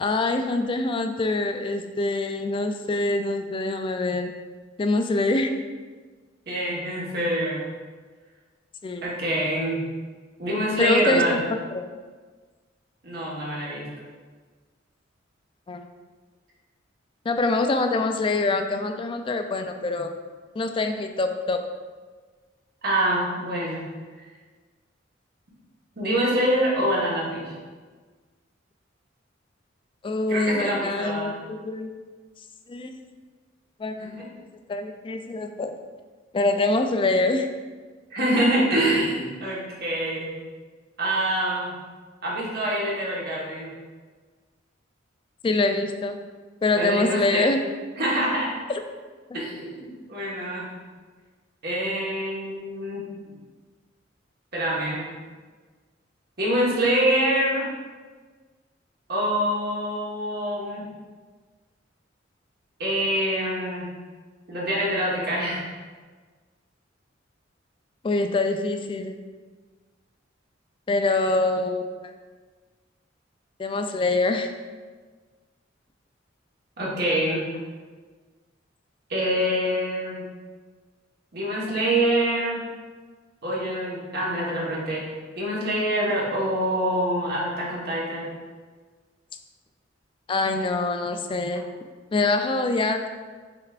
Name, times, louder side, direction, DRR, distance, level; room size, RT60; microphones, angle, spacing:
voice 1, 0.0-4.3 4.8-5.7 8.8-9.0 10.8-11.2 11.7-11.9 15.7-15.8 17.3-20.1 20.6-21.6 30.0-31.9 32.7-32.9 33.8-34.2 34.7-35.8 36.3-37.5 45.4-46.2 46.6-47.6 49.3-49.4 68.0-69.2 70.9-71.9 73.6-74.5 90.3-91.6 92.1-93.1, left 2 dB, 25° left, 6 dB, 0.3 m, -24 dB
voice 2, 6.5-7.7 9.0-9.8 10.4-11.4 13.0-13.9 22.8-23.8 26.0-27.5 30.3-31.3 34.0-34.1 38.1-40.3 41.0-41.8 42.2-43.7 46.7-47.5 48.0-48.5 49.3-50.7 51.6-53.0 54.5-55.0 56.4-57.6 59.1-60.9 62.8-63.9 64.5-65.6 76.8-77.5 79.1-80.3 81.3-82.6 83.4-85.0 85.4-88.3, right 1 dB, 55° right, -5 dB, 1.3 m, -25 dB
6.5 x 3.4 x 2.4 m, 1.4 s
head